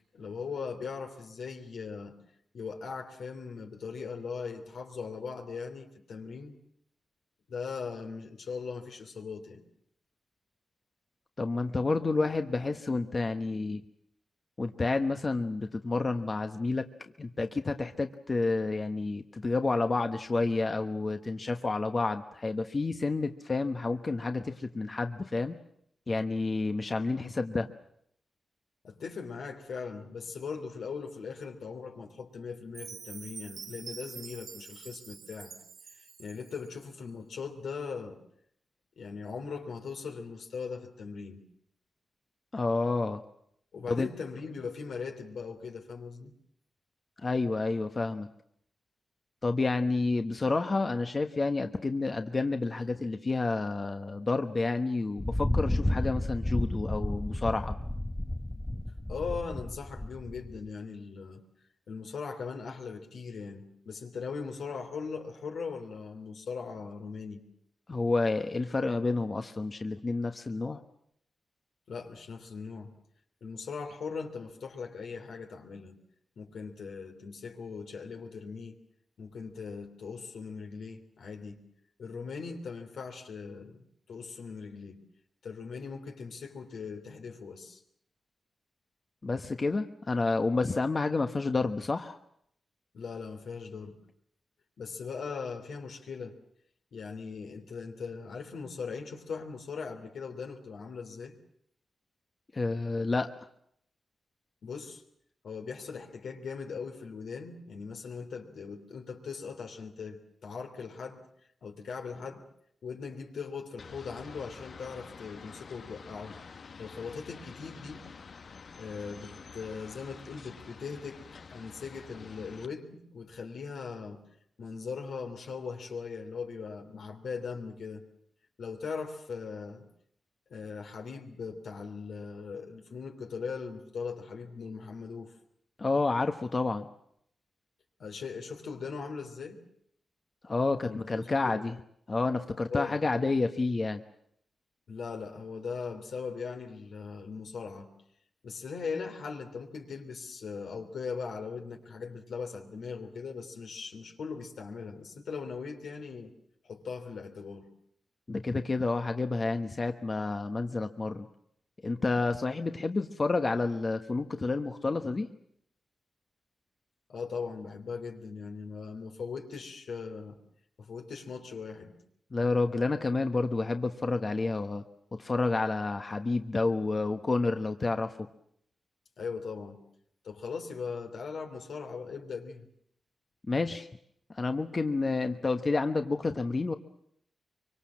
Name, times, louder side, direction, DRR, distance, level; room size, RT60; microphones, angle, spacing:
voice 1, 0.1-2.1 2.5-6.6 7.5-9.6 28.8-35.5 35.9-38.2 39.0-41.4 43.7-46.3 59.1-61.4 61.9-67.4 71.9-72.9 73.4-76.0 76.4-78.8 79.2-81.6 82.0-83.8 84.1-85.0 85.4-87.8 92.9-94.0 94.8-96.3 96.9-101.4 104.6-105.0 105.4-111.2 111.6-112.5 112.8-116.3 116.8-118.1 118.8-121.2 121.5-124.2 124.6-128.0 128.6-129.9 130.5-135.3 138.0-139.6 140.8-141.6 142.7-143.3 144.9-147.9 148.4-156.3 156.6-157.7 167.1-170.4 170.8-171.9 179.2-179.8 180.2-182.7, left 5 dB, 85° left, 3 dB, 3.1 m, -39 dB
voice 2, 11.4-13.8 14.6-25.6 26.1-27.7 42.5-43.2 43.9-44.1 47.2-48.3 49.4-57.8 67.9-70.8 89.2-92.2 102.5-103.3 135.8-136.9 140.4-141.8 142.1-144.0 158.3-161.3 161.8-165.3 172.3-174.8 175.2-178.3 183.5-183.9 184.3-186.7, left 3 dB, 40° left, 7 dB, 1.1 m, -29 dB
Chime, 32.7-36.8, right 6 dB, 80° right, 1.4 m, -46 dB
Thunder, 55.2-60.7, left 1 dB, 10° left, 1.0 m, -32 dB
sound 1, 113.8-122.7, left 5 dB, 65° left, 1.0 m, -48 dB
24.5 x 24.0 x 7.5 m, 0.71 s
cardioid pair, 75°, 0 cm